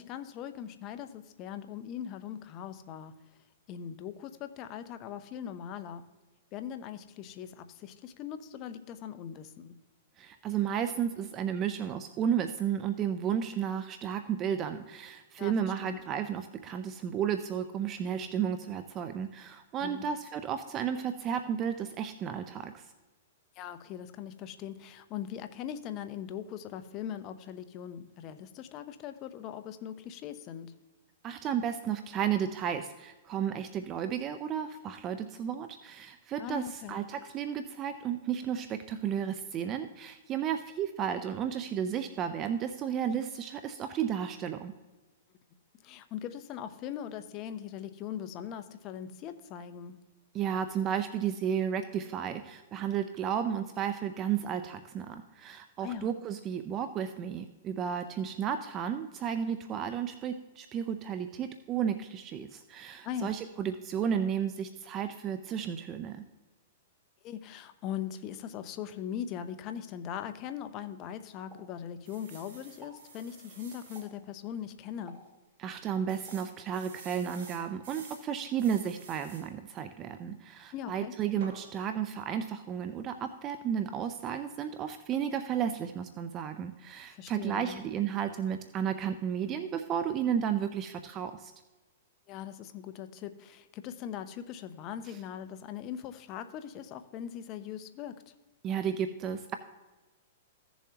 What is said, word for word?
ganz ruhig im Schneidersitz, während um ihn herum Chaos war. In Dokus wirkt der Alltag aber viel normaler. Werden denn eigentlich Klischees absichtlich genutzt oder liegt das an Unwissen? Also meistens ist es eine Mischung aus Unwissen und dem Wunsch nach starken Bildern. Ja, Filmemacher verstehe. greifen auf bekannte Symbole zurück, um schnell Stimmung zu erzeugen. Und Mhm. das führt oft zu einem verzerrten Bild des echten Alltags. Ja, okay, das kann ich verstehen. Und wie erkenne ich denn dann in Dokus oder Filmen, ob Religion realistisch dargestellt wird oder ob es nur Klischees sind? Achte am besten auf kleine Details. Kommen echte Gläubige oder Fachleute zu Wort? Wird Ah, das okay. Alltagsleben gezeigt und nicht nur spektakuläre Szenen? Je mehr Vielfalt und Unterschiede sichtbar werden, desto realistischer ist auch die Darstellung. Und gibt es dann auch Filme oder Serien, die Religion besonders differenziert zeigen? Ja, zum Beispiel die Serie Rectify behandelt Glauben und Zweifel ganz alltagsnah. Ah Auch ja. Dokus wie Walk With Me über Thich Nhat Hanh zeigen Rituale und Spiri- Spiritualität ohne Klischees. Ah ja. Solche Produktionen nehmen sich Zeit für Zwischentöne. Okay. Und wie ist das auf Social Media? Wie kann ich denn da erkennen, ob ein Beitrag über Religion glaubwürdig ist, wenn ich die Hintergründe der Person nicht kenne? Achte am besten auf klare Quellenangaben und ob verschiedene Sichtweisen angezeigt werden. Ja, okay. Beiträge mit starken Vereinfachungen oder abwertenden Aussagen sind oft weniger verlässlich, muss man sagen. Verstehe, Vergleiche ja. die Inhalte mit anerkannten Medien, bevor du ihnen dann wirklich vertraust. Ja, das ist ein guter Tipp. Gibt es denn da typische Warnsignale, dass eine Info fragwürdig ist, auch wenn sie seriös wirkt? Ja, die gibt es.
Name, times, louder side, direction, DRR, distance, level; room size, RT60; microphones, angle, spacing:
voice 1, 0.0-3.1 3.7-6.1 6.5-9.8 15.4-16.0 19.8-20.0 23.6-30.7 36.4-37.0 45.8-50.0 55.8-56.1 63.0-63.3 67.2-75.2 80.7-81.1 87.1-87.8 92.3-98.3, left 9 dB, 35° left, 11 dB, 0.7 m, -40 dB
voice 2, 10.2-22.9 31.2-44.7 50.3-66.2 75.6-91.5 95.1-95.2 98.6-99.5, right 8 dB, 30° right, 9 dB, 0.5 m, -33 dB
Explosion, 71.5-72.4 72.7-73.1 74.0-74.3 75.1-75.4 76.3-77.0 77.5-77.7, right 1 dB, 10° right, 3.5 m, -55 dB
sound 1, 72.1-74.1 74.6-74.7 75.0-75.1 76.1-78.2 78.6-79.5 81.4-81.6, right 4 dB, 60° right, 2.9 m, -50 dB
15.0 x 7.1 x 2.9 m, 1.2 s
hypercardioid pair, 135°, 0 cm